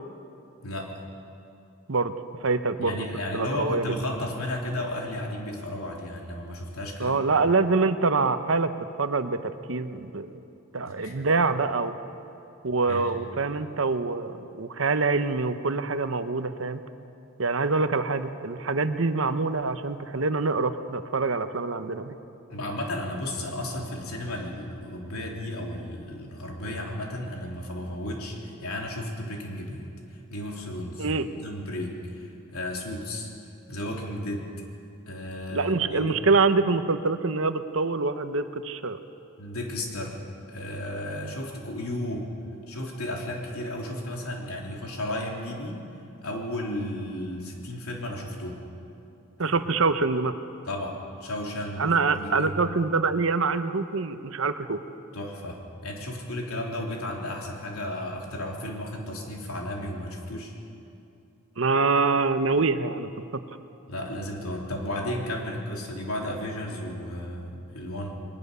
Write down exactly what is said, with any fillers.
لا. برضه فايتك برضه يعني يعني اللي تفصيلة هو كنت قوية جدا. بخطف منها كده واهلي قاعدين بيتفرجوا عليها، انما ما شفتهاش اه كامله. لا، لازم انت مع حالك تتفرج بتركيز، بتاع ابداع بقى و... و- امم. وفاهم انت و... وخيال علمي وكل حاجة موجودة، فاهم. يعني عايز اقول لك على حاجة، الحاجات دي معمولة عشان تخلينا نقرا نتفرج على الافلام اللي عندنا دي. عامة أنا بص، أنا أصلا في السينما الأوروبية دي أو الغربية عامة أنا ما بفوتش. يعني أنا شفت بريكنج باد، جيم اوف ثرونز، امم بريزون بريك، سوتس، ذا ووكينج ديد، لا، المش... المشكلة عندي في المسلسلات ان هي بتطول وواحد بيفقد الشغف. ديكستر، آه، شفت يو، شفت افلام كتير او شفت مثلا يعني يخش على اي ام دي بي اول ستين فيلم انا شفتهم. انت شفت شوشنج مثلا؟ طبعا شاوشانك انا انا وكده. شوشنج ده بقى لي انا عايز اشوفه، مش عارف اشوفه. تحفه. يعني انت شفت كل الكلام ده وجيت عند احسن حاجه اخترع فيلم واخد تصنيف عالمي وما شفتوش؟ ما ناويها في الخطة. لا لازم تقول. طب وبعدين كمل القصه دي بعد افيجنز والوان.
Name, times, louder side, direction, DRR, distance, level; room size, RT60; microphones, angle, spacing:
voice 1, 0.6-0.9 2.8-7.2 10.8-11.4 12.9-13.0 22.5-29.9 30.3-31.1 31.3-33.3 33.7-34.5 35.1-36.2 39.4-40.2 40.5-42.3 42.7-45.8 46.2-48.6 49.4-49.6 50.7-52.7 55.1-60.5 63.9-68.1, left 1 dB, 85° left, 0 dB, 3.4 m, -34 dB
voice 2, 2.4-3.0 3.3-3.8 7.0-8.7 9.0-10.3 10.7-11.9 12.6-16.8 17.4-22.2 31.0-31.3 35.5-39.0 49.4-50.4 51.8-54.8 61.6-63.4, right 4 dB, 65° right, 10 dB, 0.9 m, -25 dB
22.0 x 19.5 x 6.9 m, 2.7 s
head